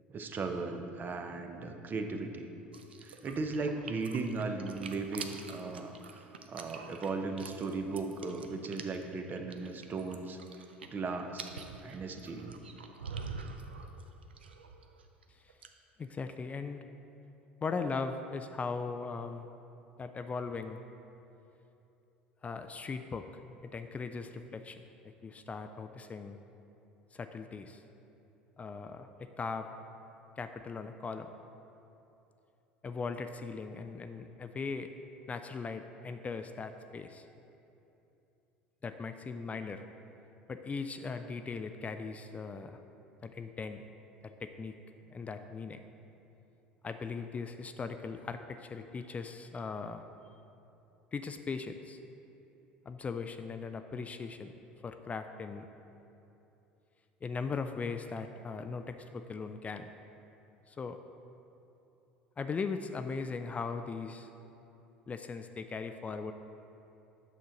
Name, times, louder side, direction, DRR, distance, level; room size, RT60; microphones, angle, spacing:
voice 1, 0.1-2.5 3.0-10.4 10.9-11.5 11.8-12.6, right 3 dB, 35° right, 6 dB, 0.7 m, -37 dB
sound 1, 2.7-15.2 15.5-15.7, right 5 dB, 85° right, 0.4 m, -46 dB
voice 2, 16.0-16.8 17.6-19.4 20.0-20.8 22.4-23.3 23.6-24.8 25.2-26.4 27.1-27.8 28.6-29.7 30.4-31.3 32.8-34.9 35.3-37.3 38.8-39.8 40.5-42.8 43.2-43.8 44.4-44.8 45.1-45.8 46.8-50.0 51.1-52.0 52.9-54.5 54.8-55.7 57.2-59.9 60.7-61.0 62.4-64.3 65.1-66.3, left 4 dB, 25° left, 8 dB, 0.4 m, -39 dB
8.6 x 6.3 x 3.9 m, 2.9 s
figure-of-eight pair, 65°, 6 cm